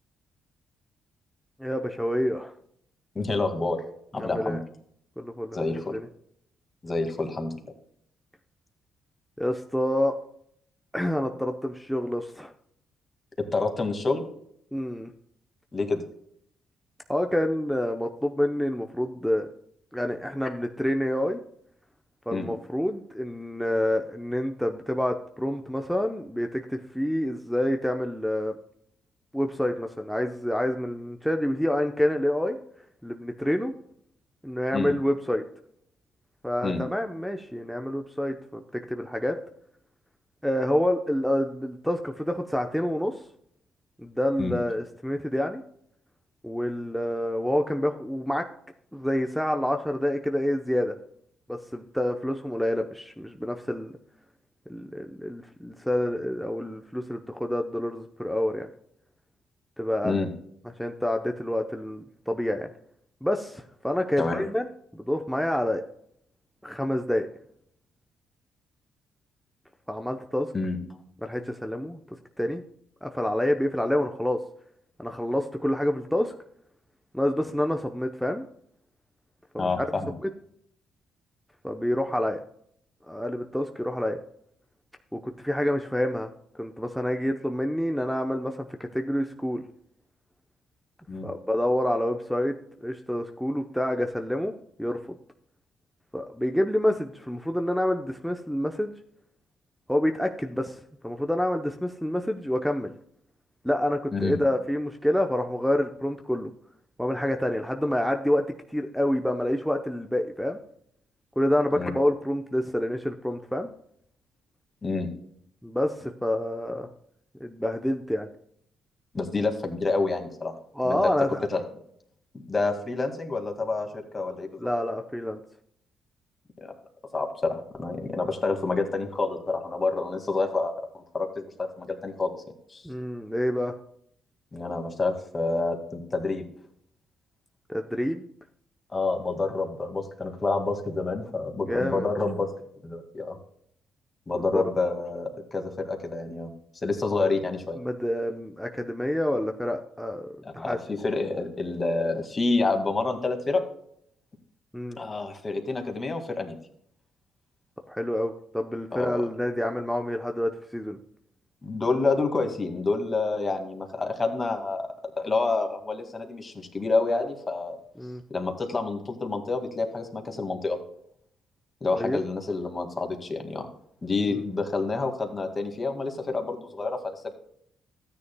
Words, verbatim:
يا بشوية، ايه الاخبار؟ عامل ايه يا عامل محمد؟ ايه؟ كله فل. زي انت إيه الفل. الدنيا؟ زي الفل الحمد لله. يا اسطى، انا اتطردت من الشغل يا اسطى. اتطردت من الشغل؟ أمم. ليه كده؟ اه كان مطلوب مني المفروض، يعني احنا بنترين اي اي. امم. فالمفروض ان ان انت بتبعت برومت مثلا بتكتب فيه ازاي تعمل ويب سايت مثلا، عايز عايز من شات جي بي تي ايا كان الاي اي اللي بنترينه انه يعمل امم. ويب سايت. امم. فتمام ماشي نعمل ويب سايت، فبتكتب الحاجات. آه، هو ال- ال- التاسك المفروض ياخد ساعتين ونص، ده امم. الاستيميتد يعني. وال آه، وهو كان بياخد ومعاك زي ساعة لعشر دقايق كده ايه زيادة، بس بتا- فلوسهم قليلة، مش مش بنفس ال ال ال ال السعر او الفلوس اللي بتاخدها الدولارز بير اور يعني، تبقى اقل امم. عشان انت عديت الوقت الطبيعي يعني. بس فانا كانت تمام. دايما بتقف معايا على خمس دقايق. فعملت تاسك، امم. ما لحقتش اسلمه التاسك التاني، قفل عليا بيقفل عليا وانا خلاص، انا خلصت كل حاجه في التاسك، ناقص بس ان انا سبميت، فاهم؟ فمش اه، عارف فاهم. اسبميت، فبيروح عليا، اقلب التاسك يروح عليا. وكنت في حاجه مش فاهمها، كنت مثلا اجي يطلب مني ان انا اعمل مثلا في كاتيجوري سكول، امم. فبدور على ويب سايت قشطه سكول وبتاع، اجي اسلمه يرفض. فبيجيب لي مسج، فالمفروض ان انا اعمل ديسمس للمسج، هو بيتاكد بس، فالمفروض انا اعمل ديسمس للمسج واكمل. لا انا كنت ايه امم. ده في مشكله، فراح مغير البرومت كله واعمل حاجه تانية لحد ما يعدي وقت كتير قوي بقى، ما الاقيش وقت للباقي، فاهم؟ كل ده انا بكتب اول برومت لسه الانيشال برومت، فاهم؟ امم. بس ف اتبهدلت يعني. بس دي لفه كبيره قوي يعني بصراحه، ان انت اه انت كنت انا شغال. ده فريلانسنج ولا تبع شركه ولا ايه لا بالظبط؟ لا فريلانس. صعب بصراحه. انا يعني انا بشتغل في مجال تاني خالص بصراحه. انا بره، انا لسه صغير فما اتخرجتش، بشتغل في مجال تاني خالص يعني. امم ايه بقى؟ يعني انا بشتغل في تدريب. تدريب. اه، بدرب باسكت. انا كنت بلعب باسكت زمان، جامد. فبدرب باسكت دلوقتي. اه، بتدرب. بدرب آه، كذا فرقة كده يعني. اه بس لسه صغيرين يعني شوية. مد... اكاديميه ولا فرق آه، آه، اتحاد؟ في فرق ال... ال- في بمرن ثلاث فرق. امم آه فرقتين أكاديمية وفرقة نادي. طب حلو قوي. طب الفرقه اه، النادي عامل معاهم ايه لحد دلوقتي في السيزون؟ دول دول كويسين دول. آه، يعني ما خ- خدنا اللي هو هو لسه نادي مش مش كبير قوي يعني. امم فلما بتطلع من بطولة المنطقة بتلاقي حاجة اسمها كأس المنطقة، اللي هو حاجة طيب. للناس اللي ما صعدتش يعني. اه دي دخلناها وخدنا تاني فيها. هم لسه فرقة برضو صغيرة، فلسه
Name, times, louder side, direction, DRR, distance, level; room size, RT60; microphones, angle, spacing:
voice 1, 1.6-2.5 4.2-4.6 5.2-6.1 9.4-10.2 10.9-12.5 14.7-15.1 17.1-19.5 19.9-21.4 22.3-28.6 29.3-32.6 33.0-33.7 34.4-35.4 36.4-39.4 40.4-43.1 44.0-45.6 46.4-48.5 48.9-50.9 51.5-53.9 54.7-58.7 59.8-60.2 60.8-62.7 63.2-65.8 66.6-67.3 69.9-70.5 71.2-72.0 72.4-72.6 73.0-74.4 75.0-76.3 77.1-78.5 79.5-79.9 80.2-80.3 81.6-82.4 83.1-84.2 85.1-86.3 86.6-89.6 91.2-94.5 94.8-95.2 96.1-98.9 99.9-100.7 101.0-102.9 103.6-106.5 107.0-110.6 111.4-113.7 115.6-116.9 117.4-118.3 120.7-121.5 124.6-125.4 132.8-133.7 137.7-138.3 141.7-142.1 144.5-144.6 147.8-150.8 154.7-155.0 157.9-161.0 168.0-168.2 171.9-172.2 174.3-174.4, left 1 dB, ahead, 4 dB, 0.8 m, -28 dB
voice 2, 3.2-3.8 4.1-4.6 5.5-6.0 6.8-7.6 13.5-14.2 15.7-16.0 22.3-22.5 34.7-34.9 36.6-36.8 44.4-44.6 60.0-60.3 64.2-64.4 70.5-70.8 79.6-80.1 91.1-91.3 104.1-104.4 111.8-111.9 114.8-115.1 119.1-120.5 120.8-121.1 121.5-121.6 122.5-124.6 126.6-126.7 127.1-132.3 132.7-132.8 134.5-136.4 138.9-142.5 142.8-143.4 144.3-146.5 146.8-147.8 150.6-153.6 155.0-156.6 158.9-159.3 161.6-164.9 165.2-167.8 168.3-170.8 171.8-173.7 174.0-177.3, left 3 dB, 30° left, 4 dB, 2.0 m, -28 dB
13.5 x 9.7 x 2.3 m, 0.68 s
cardioid pair, 90°, 0 cm